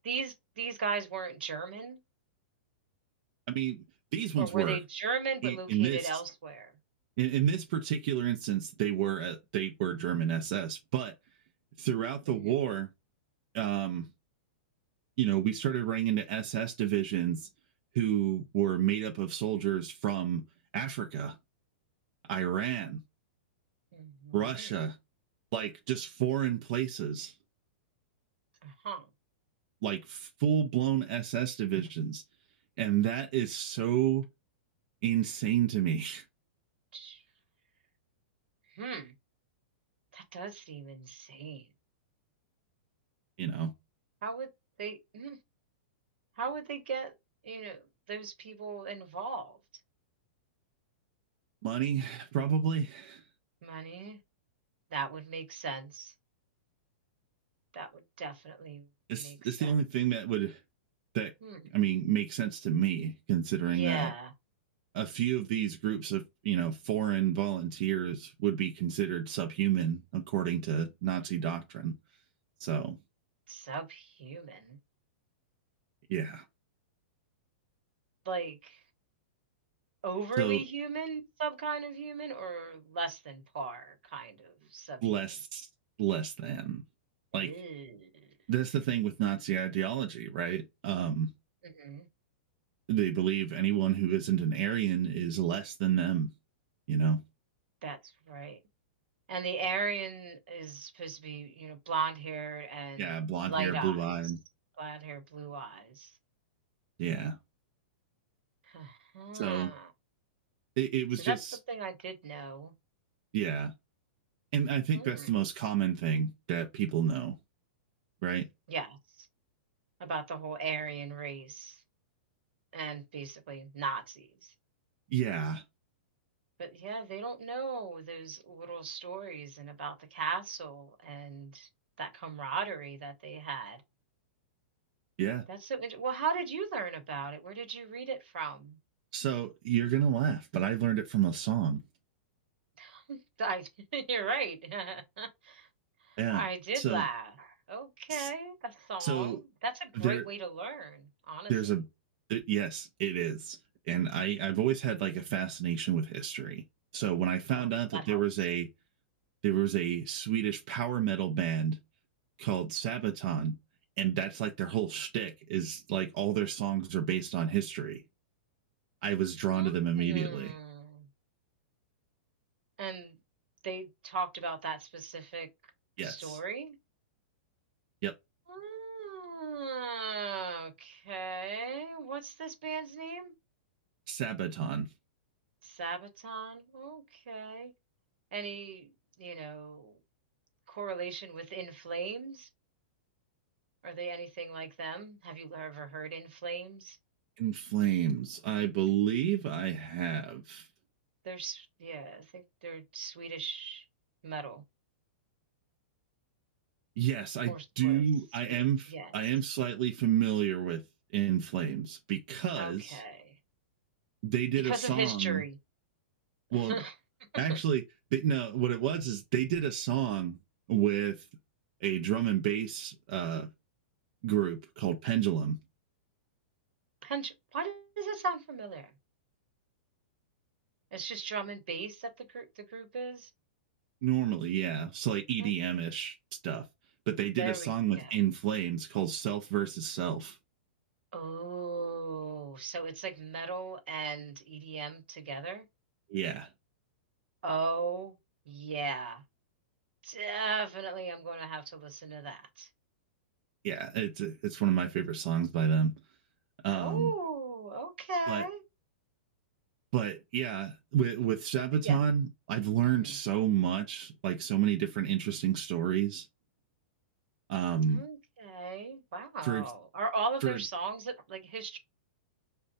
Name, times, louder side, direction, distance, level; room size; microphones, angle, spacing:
voice 1, 0.0-2.0 4.4-6.7 12.3-12.6 23.9-24.7 28.6-29.1 36.9-37.2 38.7-39.1 40.1-41.7 44.2-44.5 44.8-45.4 46.4-47.1 47.4-49.6 53.6-54.2 54.9-56.1 57.7-58.9 59.1-59.7 61.4-61.7 63.6-64.3 73.5-74.8 78.2-78.8 80.0-85.2 87.3-88.3 91.6-92.1 97.8-98.6 99.3-103.1 103.4-104.2 104.8-106.1 108.7-109.9 111.2-111.4 111.7-112.7 114.9-115.3 118.7-119.3 120.0-121.8 122.7-124.5 126.6-131.7 132.0-133.8 135.5-138.8 142.8-145.7 146.1-151.5 157.5-158.2 164.8-164.9 169.5-171.1 172.8-173.2 173.6-175.5 176.0-176.8 178.5-183.3 185.6-187.7 188.3-188.9 189.2-190.0 190.7-192.5 193.8-197.0 201.2-203.8 204.2-204.6 207.5-208.0 208.4-209.1 212.6-213.3 214.6-215.6 216.5-216.9 217.5-217.6 227.0-228.9 230.9-233.3 235.4-235.5 237.4-238.1 241.1-245.7 247.4-248.2 248.5-249.2 250.0-252.7 256.7-258.6 261.7-262.0 262.8-263.2 267.8-271.8, right 5 dB, 65° right, 1.0 m, -37 dB
voice 2, 3.5-3.8 4.1-4.8 5.4-6.1 7.2-11.1 11.8-12.9 13.5-14.1 15.2-17.5 17.9-20.5 20.7-21.4 22.3-23.0 24.3-25.0 25.5-27.3 29.8-32.2 32.8-34.2 35.0-36.2 43.4-43.7 51.6-53.2 59.1-60.6 61.1-61.3 61.7-64.1 64.9-72.0 72.6-73.0 76.1-76.4 80.4-80.6 85.0-85.7 86.0-86.8 87.3-87.5 88.5-91.3 92.9-96.3 96.9-97.2 103.0-104.4 107.0-107.4 109.3-109.7 110.8-111.6 113.3-113.7 114.5-117.4 118.2-118.5 125.1-125.6 135.2-135.4 139.1-141.8 146.2-146.4 146.7-147.1 148.1-148.3 149.0-149.4 149.9-150.3 151.5-151.9 152.3-153.6 153.9-156.6 156.9-158.7 159.4-161.8 162.4-163.6 164.0-168.0 169.0-170.6 176.0-176.4 178.0-178.1 184.1-184.9 197.4-200.7 207.0-210.8 211.1-213.0 214.2-215.4 216.5-216.8 217.4-217.8 218.1-220.4 220.7-221.3 221.8-223.5 224.2-225.6 234.0-236.2 236.4-236.7 237.1-240.4 246.1-246.5 253.6-255.9 256.6-257.1 258.3-258.4 259.9-266.3 267.5-268.0 269.4-269.6 270.4-270.6, right 10 dB, 40° right, 0.5 m, -30 dB
6.1 x 2.2 x 2.6 m
supercardioid pair, 170°, 6 cm